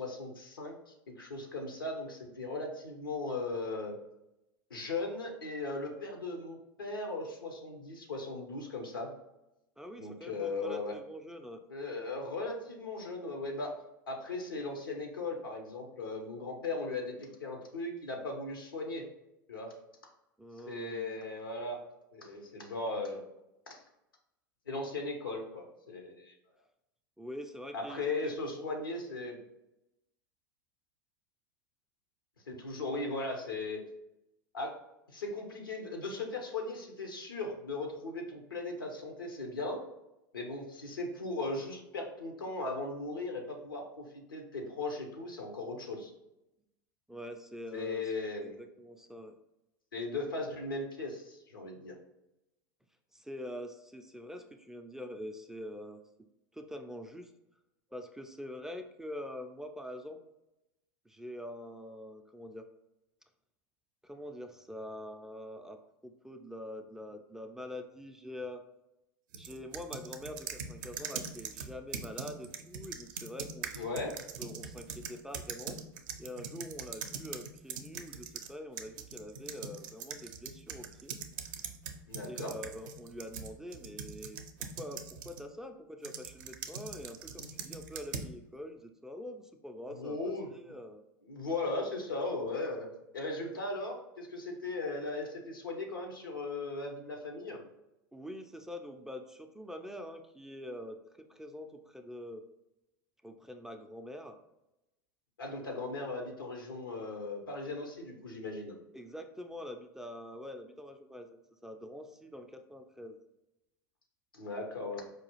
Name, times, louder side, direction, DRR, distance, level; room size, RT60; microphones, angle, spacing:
voice 1, 0.0-4.0 4.7-9.1 10.0-10.9 11.7-13.7 14.1-19.0 19.5-19.7 20.6-21.8 22.1-23.2 23.7-23.8 24.7-26.3 27.7-29.4 32.5-33.8 34.5-34.8 35.1-39.8 40.3-46.1 47.7-48.6 49.9-52.0 73.8-74.2 82.1-82.5 89.9-90.5 91.2-92.9 93.1-97.6 105.4-108.7 114.3-115.0, left 2 dB, 90° left, 2 dB, 0.8 m, -38 dB
voice 2, 9.8-11.6 20.4-21.1 27.2-28.4 47.1-48.1 48.4-49.4 53.1-56.0 56.5-57.3 57.9-60.2 61.1-62.7 64.0-65.8 66.0-68.6 69.4-73.8 74.4-75.8 76.2-81.2 82.2-84.4 84.8-91.0 98.1-101.0 101.3-102.4 103.2-104.4 108.9-113.2, left 1 dB, 5° right, 5 dB, 0.4 m, -45 dB
sound 1, 69.3-78.5 78.8-85.4 86.0-88.3, right 6 dB, 65° right, 0.5 m, -42 dB
4.7 x 2.3 x 3.0 m, 0.90 s
hypercardioid pair, 90°, 11 cm